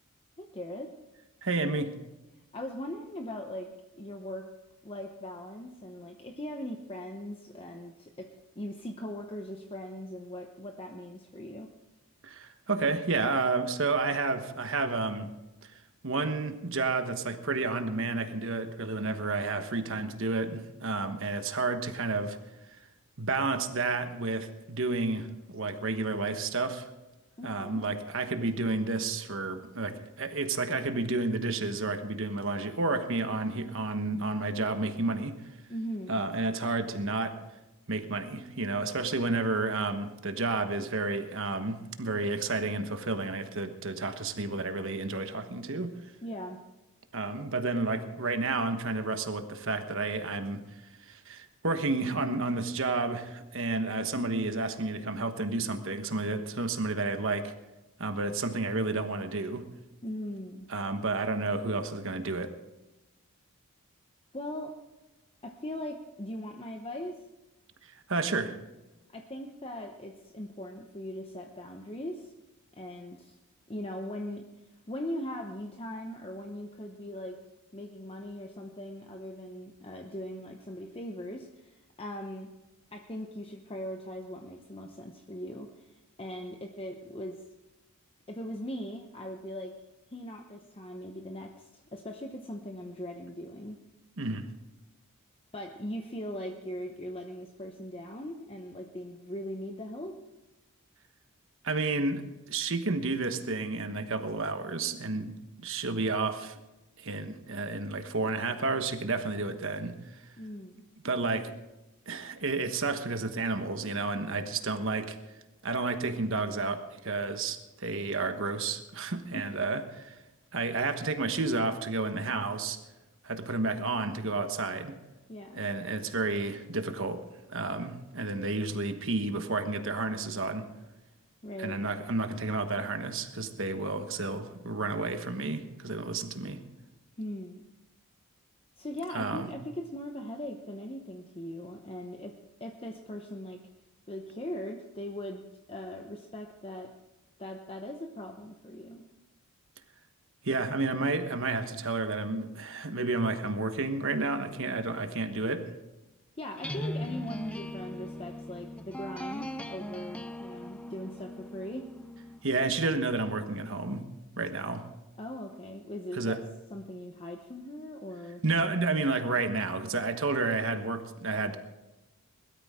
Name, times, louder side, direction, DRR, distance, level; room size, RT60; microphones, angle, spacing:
voice 1, 0.4-0.9 2.5-4.5 4.8-11.7 27.4-27.8 35.7-36.2 46.2-46.6 60.0-60.7 64.3-64.8 65.4-67.3 69.1-72.3 72.8-73.4 73.7-74.4 74.9-77.4 77.7-82.5 82.9-87.4 88.3-89.8 90.1-93.8 95.5-100.2 110.4-110.8 119.3-119.4 125.3-125.6 131.4-131.8 137.2-137.6 138.8-142.3 142.6-143.6 144.1-145.4 145.7-146.9 147.4-149.0 156.4-161.9 165.2-166.4 166.7-168.4, equal, 25° left, 3 dB, 0.9 m, -40 dB
voice 2, 1.4-1.9 12.2-15.3 15.6-15.7 16.0-22.4 23.2-26.9 27.4-35.3 36.1-37.4 37.9-46.0 47.1-50.6 51.1-57.5 58.0-59.7 60.7-62.5 68.1-68.6 94.2-94.5 101.6-102.2 102.5-106.5 107.0-110.0 111.0-111.5 112.1-115.2 115.6-120.2 120.5-122.8 123.2-124.9 125.5-127.2 127.5-130.7 131.6-136.6 139.1-139.5 150.4-155.7 162.4-164.0 164.4-164.8 166.1-166.4 168.4-171.6, right 3 dB, 60° right, 8 dB, 1.3 m, -31 dB
sound 1, 156.6-162.5, left 1 dB, 5° left, 0.5 m, -39 dB
21.0 x 13.0 x 3.7 m, 1.0 s
head